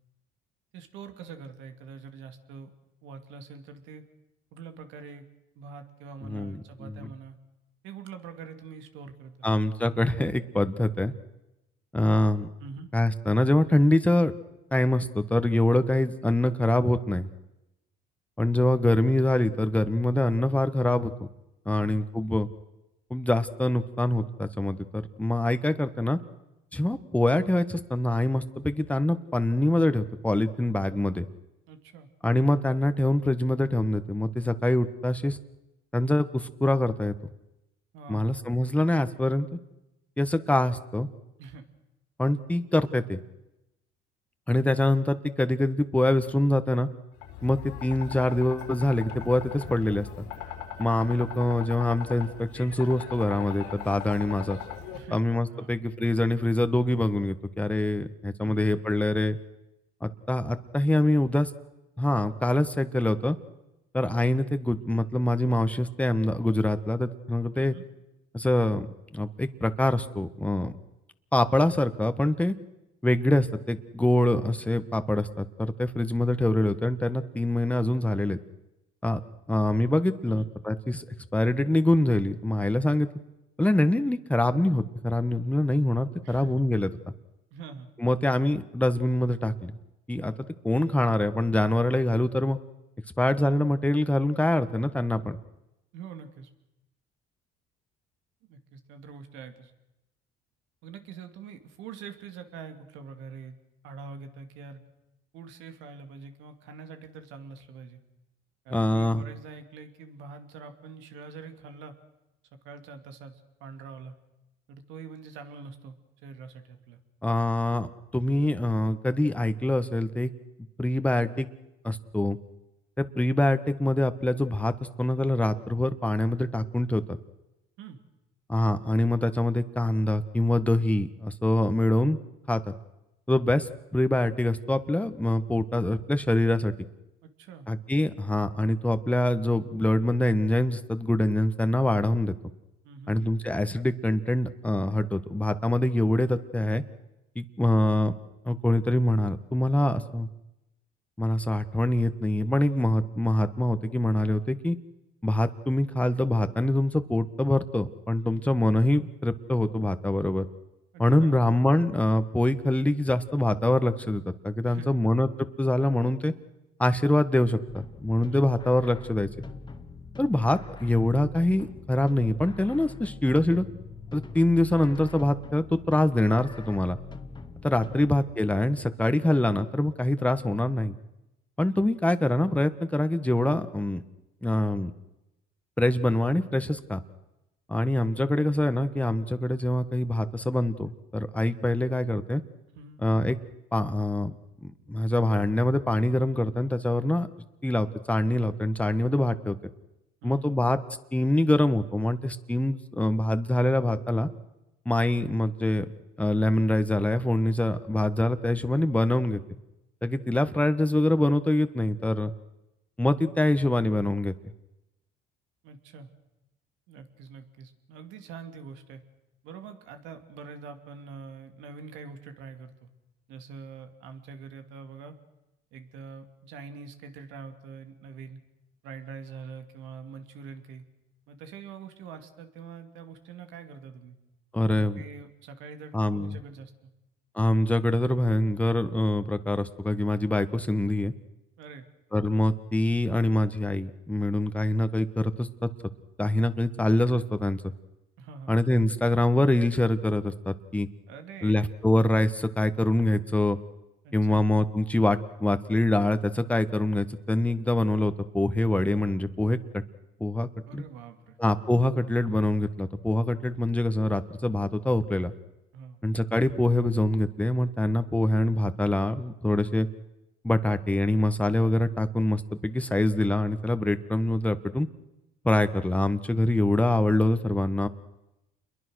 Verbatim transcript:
ते स्टोअर कसं करता एखादा जर जास्त वाचलं असेल, तर ते कुठल्या प्रकारे भात किंवा म्हणा आणि हं, हं, चपात्या हं. म्हणा, ते कुठल्या प्रकारे तुम्ही स्टोअर करता? आमच्याकडे एक पद्धत आहे. अ, हं, हं. काय असतं ना, जेव्हा थंडीचा टाईम असतो, तर एवढं काही अन्न खराब होत नाही. पण जेव्हा गरमी झाली, तर गरमीमध्ये अन्न फार खराब होतो आणि खूप खूप जास्त नुकसान होतं त्याच्यामध्ये. तर मग आई काय करते ना, जेव्हा पोळ्या ठेवायच्या असतात ना, आई मस्तपैकी त्यांना पन्नीमध्ये ठेवते, पॉलिथिन बॅगमध्ये. अच्छा. आणि मग त्यांना ठेवून फ्रिजमध्ये ठेवून देते. मग ते सकाळी उठताशीच त्यांचा कुस्कुरा करता येतो. हां, मला हां. समजलं नाही आजपर्यंत, की असं का असतं? पण ती करते ते. आणि त्याच्यानंतर ती कधी-कधी ती पोळ्या विसरून जाते ना, मग ते तीन चार दिवस झाले, की ते पोळ्या तिथेच पडलेले असतात. मग आम्ही लोकं जेव्हा आमचं इन्स्पेक्शन सुरू असतो घरामध्ये, तर दादा आणि माझं, तर आम्ही हां. मस्तपैकी फ्रिज आणि फ्रीझर दोघी बघून घेतो, की "अरे, ह्याच्यामध्ये हे पडलंय रे." आत्ता आत्ताही आम्ही उद्याच हां, कालच चेक केलं होतं. तर आईने ते गुज मतलब माझी मावशी असते अहमदा गुजरातला, तर मग ते हं. असं अ, एक प्रकार असतो अ, पापडासारखा, पण ते वेगळे असतात. ते गोड असे पापड असतात. तर ते फ्रिजमध्ये ठेवलेले होते आणि त्यांना तीन महिने अजून झालेले आहेत. अ, अ, आम्ही बघितलं तर त्याची एक्सपायरी डेट निघून गेली. मग आईला सांगितलं. बोलला, "नाही, नाही, नाही, खराब नाही होत, खराब नाही होत." म्हणलं, "नाही होणार, ते खराब होऊन गेलेत आता." हां, हां. मग ते आम्ही डस्टबिनमध्ये टाकले, की आता ते कोण खाणार आहे? आपण जनावरालाही घालू, तर मग एक्सपायर्ड झालेलं मटेरियल घालून काय अर्थ आहे ना त्यांना पण. हो, नक्कीच. नक्कीच. त्या तर गोष्टी आहेतच. मग नक्कीच अ, तुम्ही फूड सेफ्टीचा काय कुठल्या प्रकारे आढावा घेता, की यार फूड सेफ राहिलं पाहिजे किंवा खाण्यासाठी तर चांगलं असलं पाहिजे? अ, कारण मी बरेचदा ऐकलंय, की भात जर आपण शिळा जरी खाल्ला सकाळचा तसाच पांढरावाला, तर तोही म्हणजे चांगला नसतो शरीरासाठी आपल्या. अ, तुम्ही अ, कधी ऐकलं असेल ते एक प्रीबायोटिक असतो. त्या प्रीबायोटिकमध्ये आपला जो भात असतो ना, त्याला रात्रभर पाण्यामध्ये टाकून ठेवतात. हं. हां. आणि मग त्याच्यामध्ये कांदा किंवा दही असं मिळवून खातात. तो बेस्ट प्रीबायोटिक असतो आपल्या अ, पोटा आपल्या शरीरासाठी. अच्छा. का की हां. आणि तो आपल्या जो ब्लडमधले एन्झाइम्स असतात, गुड एन्झाइम्स त्यांना वाढवून देतो. हं, हं. आणि तुमचे ॲसिडिक कंटेंट अ, हटवतो. भातामध्ये एवढे तथ्य आहे, की अ, कोणीतरी म्हणालं तुम्हाला असं मला असं आठवण येत नाहीये. पण एक महा महात्मा होते, की म्हणाले होते, की भात तुम्ही खाल तर भाताने तुमचं पोट तर भरतं, पण तुमचं मनही तृप्त होतं भाताबरोबर. म्हणून अच्छा. ब्राह्मण अ, पोळी खाल्ली की जास्त भातावर लक्ष देतात. का की त्यांचं मन तृप्त झालं म्हणून ते आशीर्वाद देऊ शकतात. म्हणून ते भातावर लक्ष द्यायचे. तर भात एवढा काही खराब नाहीये. पण त्याला ना असं शिळं-शिळं तर तीन दिवसानंतरचा भात खाला तो त्रास देणारच आहे तुम्हाला. आता रात्री भात केला आणि सकाळी खाल्ला ना, तर मग काही त्रास होणार नाही. पण तुम्ही काय करा ना, प्रयत्न करा की जेवढा अं, अ, फ्रेश बनवा आणि फ्रेशच खा. आणि आमच्याकडे कसं आहे ना, की आमच्याकडे जेव्हा काही भात असा बनतो, तर आई पहिले काय करते, हं. अ, एक पा अ, माझ्या भांड्यामध्ये पाणी गरम करते आणि त्याच्यावर ना ती लावते, चाळणी लावते आणि चाळणीमध्ये भात ठेवते. मग हं. तो भात स्टीमनी गरम होतो. मग ते स्टीम अ, भात झालेल्या भाताला माई म्हणजे अ, लेमन राईस झाला या फोडणीचा भात झाला, त्या हिशोबाने बनवून घेते. का की तिला फ्राईड राईस वगैरे बनवता येत नाही. तर मग ती त्या हिशोबाने बनवून घेते. अच्छा. नक्कीच, नक्कीच. अगदी छान ती गोष्ट आहे. बरोबर आता बरेचदा आपण अ, नवीन काही गोष्टी ट्राय करतो. जसं आमच्या घरी आता बघा एकदा चायनीज काहीतरी ट्राय होतं नवीन, फ्राईड राईस झालं किंवा मंचुरियन काही. मग तशा जेव्हा गोष्टी वाचतात तेव्हा त्या गोष्टींना काय करता तुम्ही? अरे, ते सकाळी तर आम होऊ शकत जास्त. आमच्याकडे तर भयंकर अ, प्रकार असतो का की माझी बायको सिंधी आहे. अरे! तर मग ती आणि माझी आई मिळून काही ना काही करत असतात सतत. काही ना काही चाललंच असतं त्यांचं. हां, हां. आणि ते Instagramवर रील शेअर करत असतात, की अरे! लेफ्ट ओव्हर राईसचं काय करून घ्यायचं किंवा अच्छा. मग तुमची वाट वाचलेली डाळ त्याचं काय करून घ्यायचं. त्यांनी एकदा बनवलं होतं पोहे वडे म्हणजे पोहे कट पोहा कटलेट? अरे बापरे! हां, पोहा कटलेट बनवून घेतला होता. पोहा कटलेट म्हणजे कसं रात्रीचा भात होता उरलेला हां. आणि सकाळी पोहे भिजवून घेतले. मग त्यांना पोहे आणि भाताला थोडेसे बटाटे आणि मसाले वगैरे टाकून मस्तपैकी साइज दिला आणि त्याला ब्रेड क्रम्समध्ये लपेटून फ्राय करला. आमच्या घरी एवढं आवडलं होतं सर्वांना.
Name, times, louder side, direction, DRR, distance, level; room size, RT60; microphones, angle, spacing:
voice 1, 0.7-2.7 3.0-4.1 4.5-5.3 5.6-7.4 7.8-9.5 12.6-12.9 21.7-22.0 31.7-32.1 37.9-38.3 41.4-41.7 54.9-55.2 55.5-55.7 58.4-58.7 67.5-67.8 80.3-80.5 86.2-86.5 87.5-87.9 95.9-96.5 98.4-99.7 100.8-103.6 103.8-104.8 105.3-108.0 108.6-111.9 112.6-114.1 114.7-117.0 127.8-128.0 137.2-137.7 142.8-143.3 158.3-158.4 160.9-161.4 164.6-165.0 177.8-178.0 192.7-193.2 200.2-200.5 215.6-216.1 216.9-219.0 219.4-222.9 223.3-225.2 225.7-228.4 228.8-230.8 231.3-234.2 234.6-236.7 241.6-241.9 248.2-248.5 251.1-251.6 254.0-254.4 260.7-261.4 265.7-266.0, right 5 dB, 80° right, 7 dB, 2.6 m, -44 dB
voice 2, 6.2-7.0 9.4-11.1 11.9-12.5 12.9-14.3 14.7-17.3 18.4-21.3 21.6-22.5 23.1-26.2 26.7-31.3 32.2-35.4 35.9-37.1 38.1-39.6 40.2-41.1 42.2-43.2 44.5-46.9 47.4-50.1 50.8-54.6 55.1-59.4 60.0-61.5 62.0-63.4 63.9-67.7 68.3-68.9 69.1-70.7 71.3-72.5 73.0-78.4 79.0-79.2 79.5-81.0 81.3-83.1 83.6-86.9 88.0-89.7 90.1-90.3 90.6-92.6 93.2-95.4 108.7-109.2 117.2-120.3 120.8-121.5 121.8-122.4 123.0-127.2 128.5-132.2 132.5-132.7 133.3-136.7 137.7-142.3 143.1-146.8 147.3-148.2 148.4-150.3 151.2-154.8 155.2-160.5 161.0-166.3 166.8-169.3 170.2-173.6 174.1-177.0 177.6-180.9 181.6-184.0 184.4-184.9 185.8-187.0 187.7-192.4 193.0-193.4 193.7-194.3 194.6-197.3 197.6-199.7 200.2-200.8 201.1-204.3 204.8-205.9 206.2-209.4 210.0-212.3 213.0-214.3 234.5-235.0 235.9-236.3 237.3-241.1 242.1-245.7 246.2-247.7 248.5-250.9 251.4-253.6 254.1-259.8 260.2-260.8 261.4-265.3 266.0-269.9 270.4-274.9 275.4-277.9, left 1 dB, 5° left, 9 dB, 1.6 m, -25 dB
sound 1, 47.2-55.0, left 9 dB, 90° left, 4.5 m, -39 dB
sound 2, 167.7-178.2, left 4 dB, 25° left, 1.9 m, -43 dB
28.5 x 22.5 x 6.5 m, 0.93 s
supercardioid pair, 80°, 19 cm